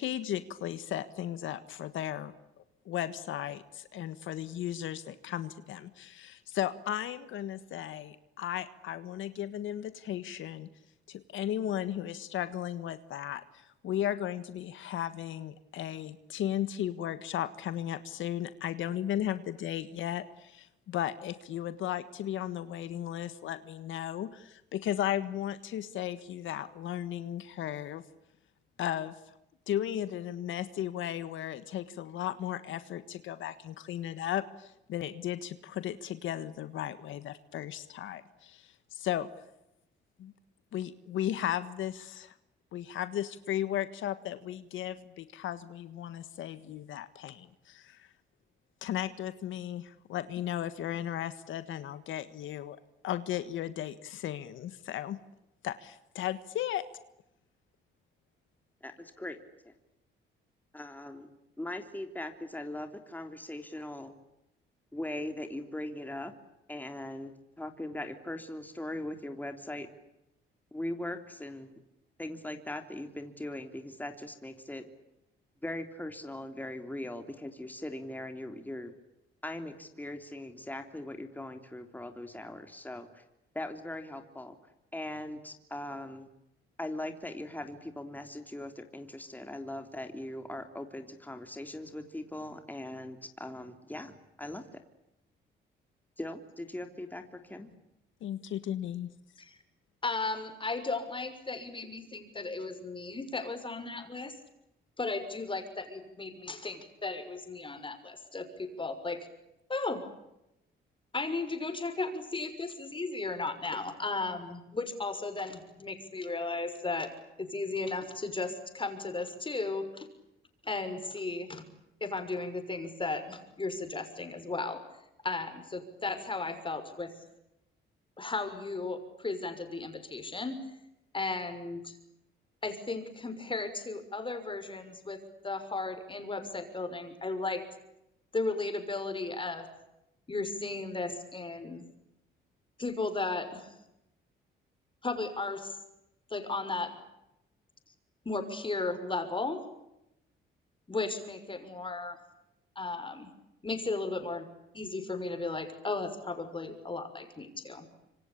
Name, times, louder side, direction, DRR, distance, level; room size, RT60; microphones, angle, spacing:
voice 1, 0.0-2.3 2.8-10.7 11.1-28.0 28.8-29.1 29.7-39.3 40.2-40.3 40.7-42.3 42.7-48.1 48.8-55.2 55.6-56.8 98.2-99.1, left 11 dB, 80° left, 12 dB, 1.5 m, -35 dB
voice 2, 58.8-59.4 59.6-59.7 60.7-61.3 61.6-64.1 64.9-66.3 66.7-67.3 67.6-69.9 70.7-71.7 72.2-74.8 75.6-78.9 79.4-83.2 83.5-84.6 84.9-86.3 86.8-94.8 96.2-97.7, left 1 dB, 10° left, 6 dB, 3.4 m, -40 dB
voice 3, 100.0-104.3 105.0-109.3 109.7-110.1 111.1-117.1 117.4-120.1 120.6-121.7 122.0-124.8 125.2-127.1 128.2-130.6 131.1-132.0 132.6-135.2 135.4-137.6 138.3-139.7 140.3-141.9 142.8-143.7 145.0-145.8 146.3-146.9 148.2-149.6 150.9-152.2 152.8-153.3 153.6-154.5 154.7-157.9, left 3 dB, 25° left, 8 dB, 6.3 m, -35 dB
26.5 x 25.0 x 8.6 m, 0.88 s
cardioid pair, 90°, 20 cm